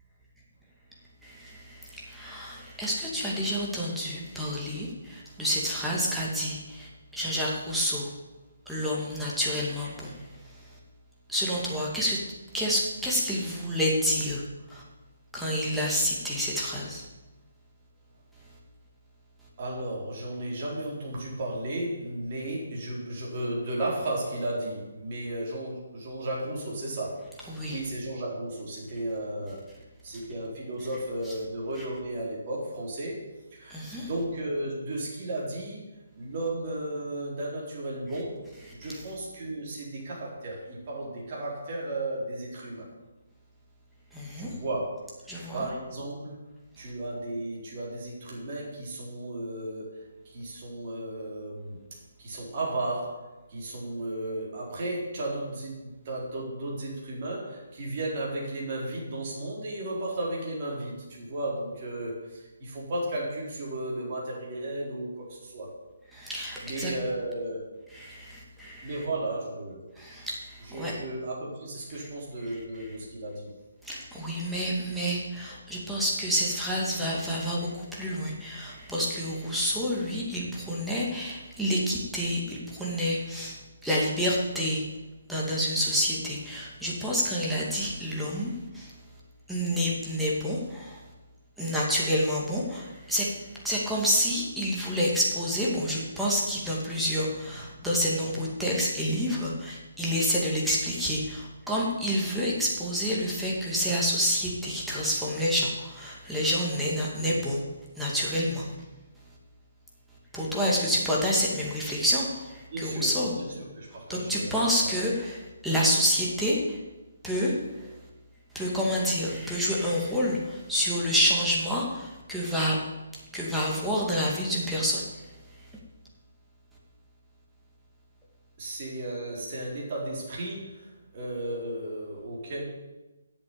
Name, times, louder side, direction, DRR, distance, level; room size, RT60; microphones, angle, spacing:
voice 1, 1.2-8.1 8.7-10.1 11.3-12.2 12.5-14.4 14.7-14.8 15.3-17.0 27.5-27.8 33.7-34.1 44.1-44.5 45.3-45.7 66.1-66.9 67.9-68.9 70.0-70.9 73.8-83.6 83.8-84.8 85.3-88.9 89.5-91.0 91.6-93.3 93.6-107.6 108.0-108.7 110.3-113.3 114.1-116.8 117.2-117.9 118.5-122.8 123.3-125.0, equal, ahead, -5 dB, 2.5 m, -28 dB
voice 2, 19.6-27.3 27.7-29.6 30.0-38.5 38.8-42.9 44.4-45.1 45.5-46.5 46.8-51.8 52.2-53.2 53.5-65.7 66.6-67.7 68.8-69.9 70.7-73.5 97.8-98.1 107.1-107.4 110.7-110.9 112.7-115.0 128.6-132.6, right 1 dB, 40° right, -4 dB, 4.1 m, -34 dB
8.3 x 7.2 x 8.7 m, 1.1 s
figure-of-eight pair, 145°, 0 cm